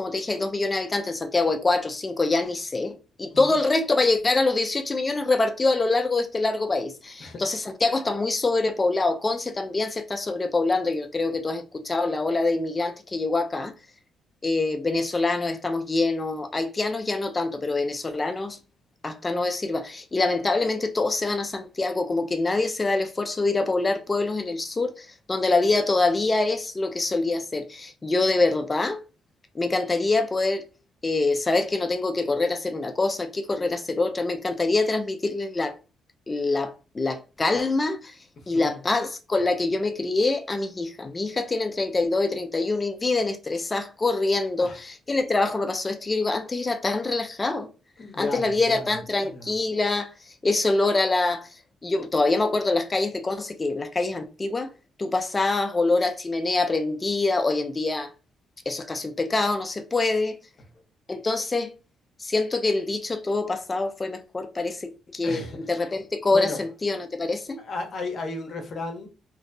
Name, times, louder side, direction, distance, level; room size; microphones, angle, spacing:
voice 1, 0.0-13.7 14.4-18.6 19.0-29.0 29.6-30.7 31.0-35.8 36.3-38.2 38.5-47.7 48.1-50.1 50.4-51.5 51.8-54.7 55.0-58.1 58.7-60.4 61.1-61.7 62.2-67.6, left 3 dB, 25° left, 0.3 m, -25 dB
voice 2, 38.4-38.8 44.6-44.8 48.0-48.9 49.3-49.5 65.2-65.6 66.3-66.6 67.6-69.1, left 3 dB, 50° left, 0.7 m, -34 dB
2.6 x 2.0 x 2.5 m
cardioid pair, 90°, 0 cm